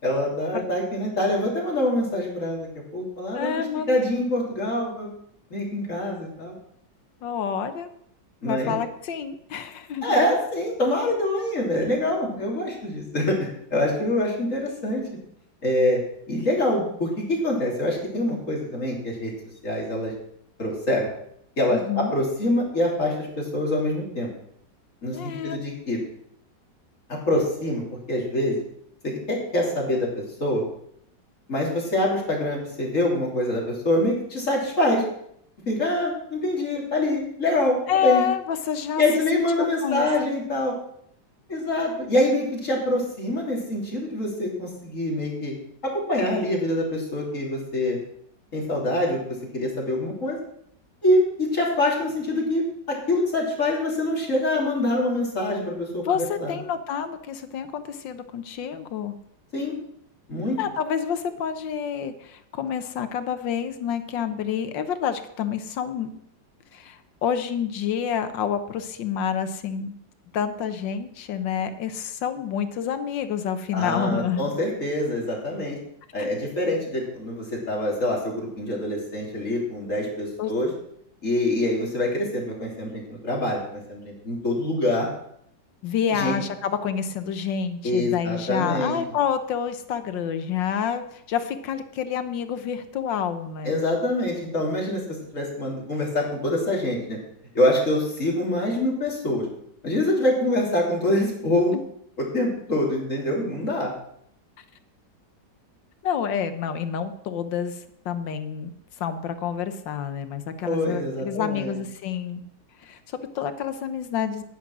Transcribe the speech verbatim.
Ela tá tá aqui na Itália, vou até mandar uma mensagem pra ela daqui a pouco, falar: "Ah, vou É, uma esticadinho em Portugal, vem aqui em casa e tal". Olha, vai falar Mas que sim. é, sim, tomara que ela venha, é legal, eu gosto disso. Eu acho eu acho interessante. Eh, e legal, porque o que que acontece, eu acho que tem uma coisa também que as redes sociais elas trouxeram, que elas Uhum. aproxima e afasta as pessoas ao mesmo tempo. No sentido É. de que aproxima, porque às vezes você quer quer saber da pessoa, mas você abre o Instagram, você vê alguma coisa da pessoa, meio que te satisfaz. Fica: "Ah, entendi, tá ali, legal, ok". É, você já E aí se você nem manda sentiu mais. mensagem e tal. Exato. E aí meio que te aproxima nesse sentido de você conseguir meio que acompanhar ali a vida da pessoa que você tem saudade ou que você queria saber alguma coisa, e e te afasta no sentido que aquilo te satisfaz e você não chega a mandar uma mensagem pra pessoa Você tem conversar. notado que isso tem acontecido contigo? Sim, É, muito. talvez você pode começar cada vez, né, que abrir é verdade que também são hoje em dia, ao aproximar, assim, tanta gente, né, e são muitos amigos ao final, Ah, né. com certeza, exatamente. É é diferente de quando você estava, sei lá, seu grupinho de adolescente ali com dez Os pessoas, e e aí você vai crescendo, vai conhecendo gente no trabalho, conhecendo gente em todo lugar, Viaja, gente acaba conhecendo gente, daí já: "Ai, exatamente. qual é o teu Instagram?", já já fica ali aquele amigo virtual, né. Exatamente. Então, imagina se você tivesse que man conversar com toda essa gente, né. Eu acho que eu sigo mais de mil pessoas. Imagina se eu tiver que conversar com todo esse povo o tempo todo, entendeu? Não dá. Não, é, não, e não todas também são para conversar, né, mas aquelas Pois, aqueles amigos, exatamente. assim, sobretudo aquelas amizades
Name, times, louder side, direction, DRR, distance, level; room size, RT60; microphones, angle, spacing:
voice 1, 0.0-5.1 5.5-6.6 8.4-8.8 10.0-15.0 15.6-16.0 16.3-19.3 19.6-20.1 20.6-21.1 21.6-24.3 25.0-26.0 27.1-28.6 29.0-30.1 30.4-30.7 31.5-35.0 35.7-38.3 39.0-40.7 41.5-45.5 45.8-48.0 48.5-50.4 51.0-56.6 59.5-59.8 60.3-60.6 73.7-75.8 76.1-80.7 81.2-85.1 86.1-86.3 87.8-89.0 93.6-97.2 97.5-99.5 99.8-101.8 102.2-103.9 110.6-111.8, left 1 dB, 45° left, -3 dB, 3.5 m, -25 dB
voice 2, 3.3-4.0 7.2-7.9 8.4-10.2 21.7-22.1 25.1-25.6 37.9-39.0 39.3-39.4 39.8-40.1 56.0-59.2 60.6-66.1 66.7-69.9 70.3-74.5 76.2-76.3 80.4-80.5 85.8-93.8 106.0-107.8 108.0-108.7 109.0-112.4 112.8-114.4, left 8 dB, 90° left, 10 dB, 1.7 m, -28 dB
10.0 x 10.0 x 6.1 m, 0.71 s
omnidirectional pair, 1.9 m